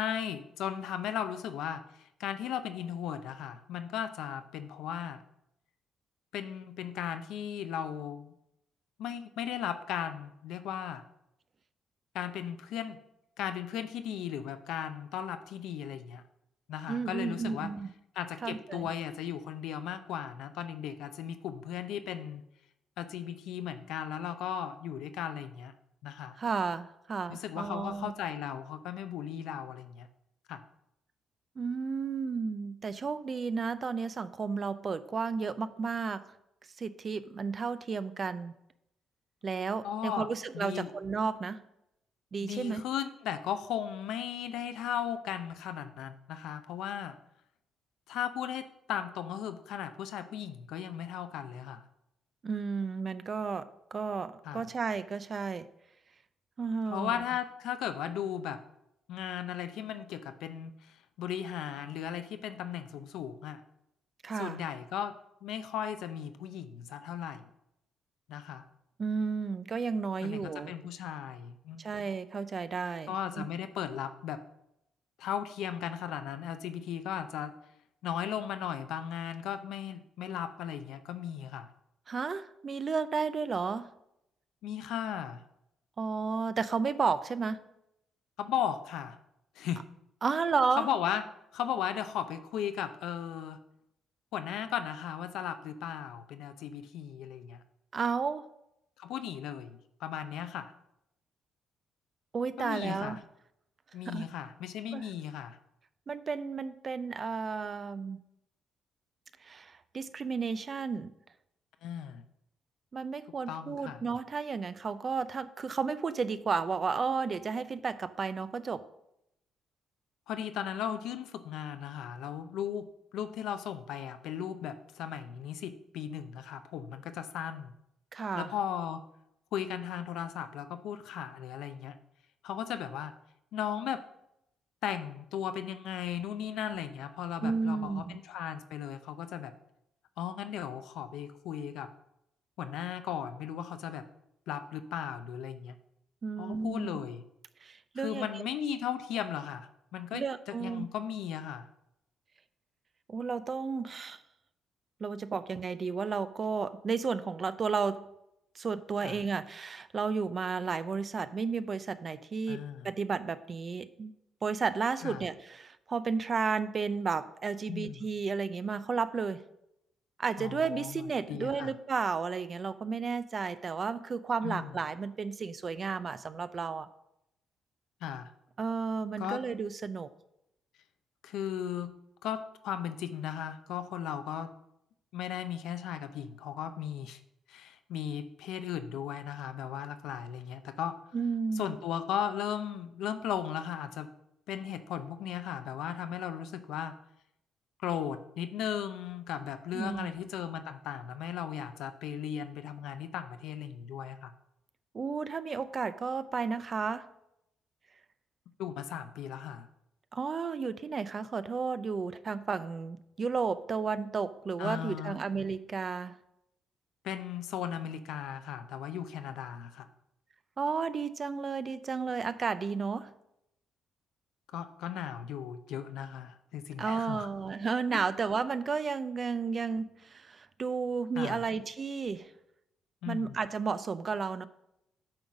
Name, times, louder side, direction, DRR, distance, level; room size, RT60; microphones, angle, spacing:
voice 1, 0.0-5.2 6.3-8.3 9.0-11.0 12.1-13.0 13.4-16.2 16.7-17.7 18.2-22.4 23.0-25.7 26.0-26.4 27.3-30.1 30.5-30.6 39.8-40.3 40.5-40.9 42.4-47.2 48.1-51.8 54.4-54.7 56.9-58.6 59.1-63.6 64.3-67.4 68.3-68.6 70.2-71.8 73.1-74.4 75.2-77.5 78.0-81.7 84.6-85.4 88.4-89.2 89.6-89.9 90.8-91.2 91.5-93.6 94.3-97.6 99.0-100.7 102.6-103.2 103.9-105.6 111.8-112.2 113.5-114.0 120.3-127.7 128.4-129.0 129.5-132.0 132.4-133.1 133.5-134.0 134.8-139.5 140.2-141.9 142.6-144.1 144.5-145.8 146.4-147.2 148.0-151.7 159.0-159.2 162.5-162.9 165.0-165.2 167.7-168.1 170.4-171.7 174.4-174.8 178.0-178.3 179.2-179.4 181.2-181.9 182.2-184.5 185.1-187.2 187.5-191.0 191.5-194.1 194.5-197.0 197.8-204.3 208.6-209.7 214.6-215.2 217.0-219.9 224.5-227.3 231.2-231.4 233.0-233.4, left 9 dB, 85° left, 10 dB, 0.6 m, -36 dB
voice 2, 16.9-17.9 18.4-18.9 26.4-28.1 31.6-36.3 36.8-38.5 39.4-41.6 42.3-42.8 52.4-55.7 56.6-57.1 64.2-64.6 69.0-70.7 71.8-73.4 82.1-83.9 86.0-87.6 90.2-90.9 97.9-98.4 102.3-103.2 104.1-104.2 104.9-105.1 106.1-108.2 109.4-111.1 112.9-118.8 128.1-128.5 137.4-138.2 146.2-147.0 147.6-148.4 150.1-150.9 153.1-154.2 155.0-158.1 158.5-164.1 164.4-169.4 170.2-176.9 178.6-180.1 191.1-191.8 199.7-200.1 204.9-207.0 210.1-216.2 220.6-223.1 226.8-232.3 233.1-234.5, right 5 dB, 40° right, 14 dB, 0.5 m, -33 dB
8.7 x 3.9 x 6.0 m, 0.82 s
cardioid pair, 90°, 0 cm